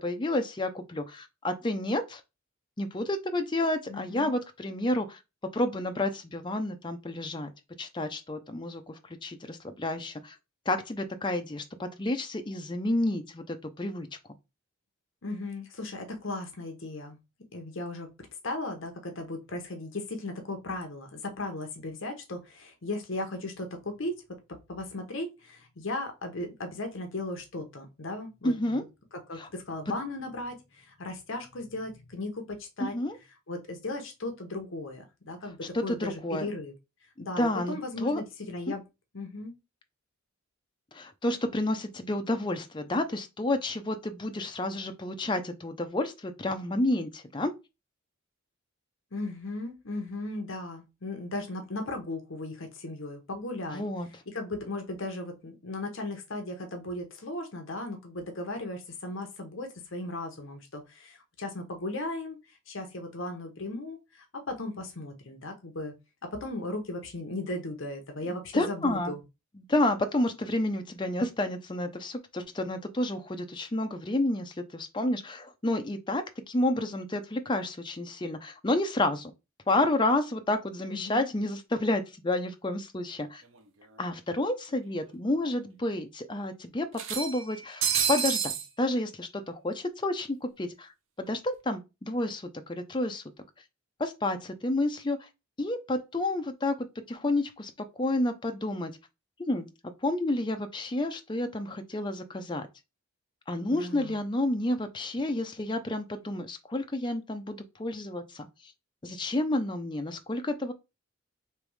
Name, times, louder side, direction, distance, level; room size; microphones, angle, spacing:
voice 1, 0.0-2.2 2.8-5.2 5.5-7.5 7.8-10.4 10.7-14.1 28.4-28.8 29.4-29.5 32.8-33.2 35.7-36.5 37.2-38.2 40.9-47.5 53.7-54.1 68.3-69.1 69.6-79.3 79.7-83.4 84.0-90.9 91.2-93.2 94.0-95.3 95.6-97.7 98.0-98.9 99.4-99.7 100.0-102.7 103.5-108.5 109.0-110.7, left 1 dB, 20° left, 0.5 m, -30 dB
voice 2, 3.9-4.4 15.2-17.2 17.5-24.2 24.5-28.8 29.1-33.0 33.5-36.7 37.2-38.8 39.1-39.5 49.1-53.8 54.3-65.9 66.2-69.2 80.9-81.3 103.6-104.2, left 2 dB, 60° left, 0.9 m, -37 dB
sound 1, 83.5-83.6 83.9-84.0 85.1-85.2 85.5-85.6 86.9-88.7, right 8 dB, 60° right, 0.7 m, -29 dB
3.4 x 3.1 x 4.8 m
head